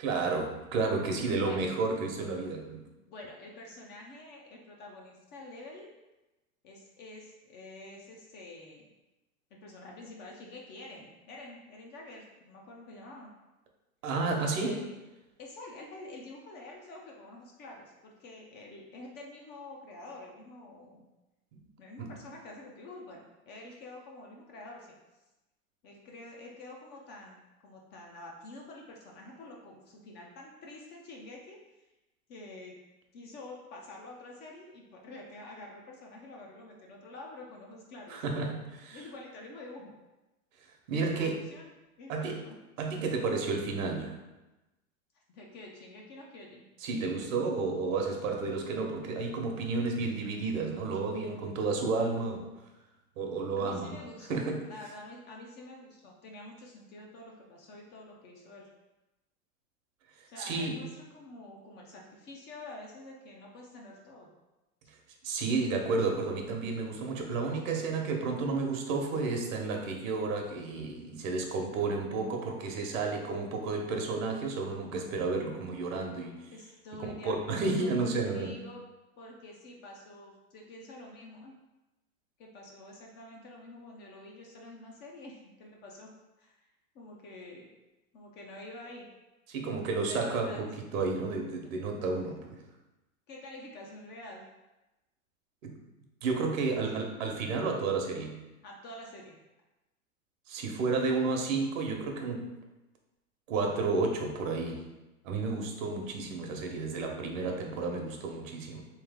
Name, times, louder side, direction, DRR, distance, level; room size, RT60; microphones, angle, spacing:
voice 1, 0.0-2.8 14.0-14.8 22.0-22.1 38.1-39.0 40.9-41.5 42.1-42.4 42.8-44.2 46.8-52.5 53.2-54.0 54.3-54.6 60.4-60.9 65.2-76.4 77.2-78.5 89.5-90.5 90.9-92.6 95.6-95.7 96.2-98.4 100.5-102.5 103.5-104.9 105.2-108.8, right 3 dB, 70° right, 2 dB, 1.0 m, -31 dB
voice 2, 3.1-5.9 6.6-8.9 9.5-13.3 14.3-14.8 15.4-21.1 21.8-25.0 25.8-27.4 27.6-31.8 32.3-32.8 33.1-38.2 38.9-39.9 40.9-41.6 42.0-42.6 45.1-46.6 53.6-58.7 60.3-64.3 76.5-78.8 79.2-81.5 82.4-86.1 86.4-86.7 86.9-87.7 88.1-89.1 90.1-90.7 93.3-94.4 96.9-97.1 98.6-99.3, left 2 dB, 25° left, 0 dB, 0.5 m, -47 dB
3.3 x 3.2 x 3.5 m, 1.0 s
hypercardioid pair, 125°, 42 cm